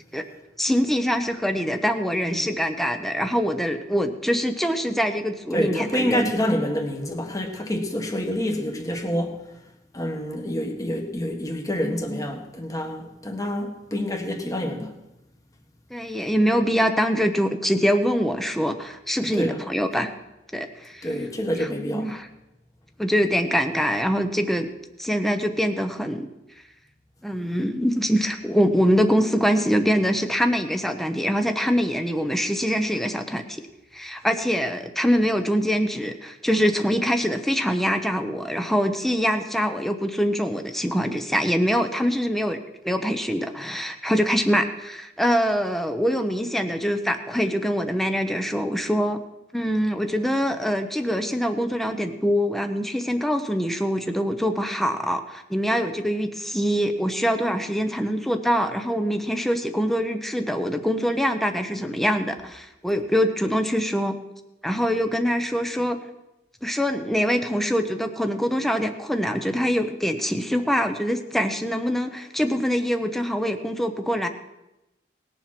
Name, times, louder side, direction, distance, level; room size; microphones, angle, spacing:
voice 1, 0.6-6.3 15.9-20.1 20.5-21.1 21.9-22.3 23.0-24.7 25.0-26.3 27.2-33.6 33.9-49.2 49.5-64.2 64.6-66.0 66.6-74.3, equal, ahead, 0.8 m, -24 dB
voice 2, 5.5-9.6 9.9-14.9 19.2-19.6 21.0-22.1, equal, 20° left, 1.5 m, -27 dB
19.0 x 7.2 x 5.9 m
head